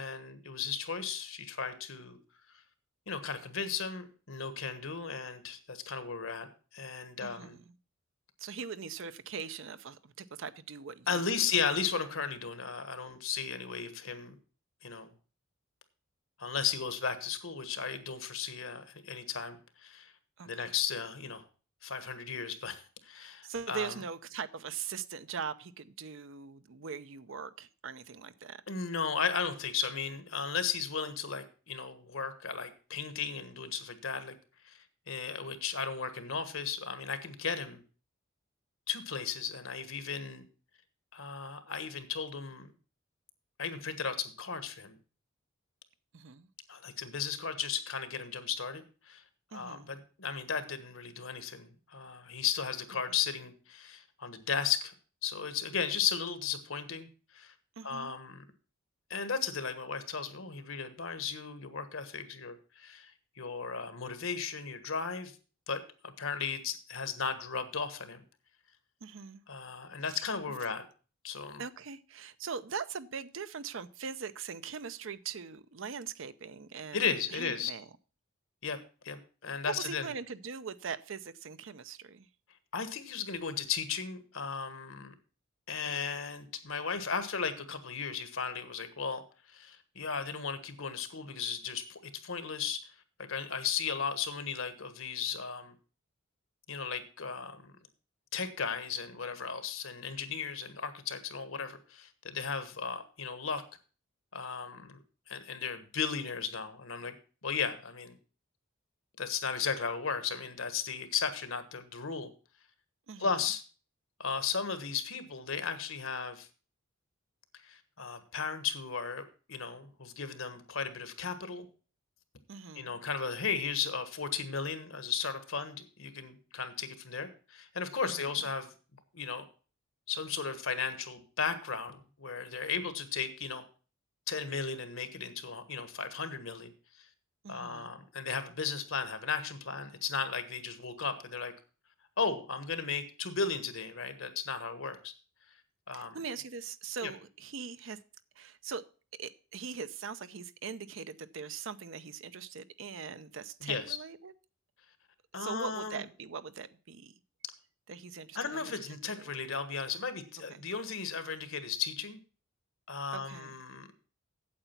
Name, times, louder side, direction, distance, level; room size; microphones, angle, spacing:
voice 1, 0.0-2.2 3.1-7.6 11.1-14.3 14.8-15.1 16.4-20.1 20.4-21.4 21.8-23.9 28.7-34.3 34.6-37.8 38.9-40.4 41.1-42.7 43.6-45.0 46.7-49.2 49.5-54.9 55.2-57.1 57.3-57.5 57.8-58.4 59.1-63.1 63.4-65.3 65.7-68.2 69.5-70.9 71.2-71.6 76.9-77.7 78.6-78.8 79.0-80.1 82.7-85.1 85.7-89.2 89.5-92.9 93.3-95.7 96.7-97.7 98.3-103.6 104.3-105.0 105.3-107.1 107.4-108.2 109.2-112.3 113.2-113.6 114.2-116.5 117.6-121.7 122.7-128.7 129.1-129.4 130.1-133.6 134.3-136.7 137.5-141.5 142.2-145.1 145.9-146.2 147.0-147.1 153.6-154.0 155.3-156.0 158.3-162.2 162.9-163.9, left 6 dB, 75° left, 1.4 m, -35 dB
voice 2, 7.2-7.8 8.4-11.5 20.4-20.7 23.4-28.6 46.1-46.5 49.5-49.9 53.1-53.2 57.8-58.2 69.0-69.4 70.1-70.6 71.6-77.9 79.6-82.3 113.1-113.4 122.5-123.0 128.0-128.5 137.4-138.0 145.9-148.0 148.4-148.8 149.2-154.3 155.4-157.1 157.9-159.3 160.5-160.6 163.1-163.6, right 6 dB, 65° right, 0.7 m, -41 dB
8.6 x 7.9 x 5.8 m
head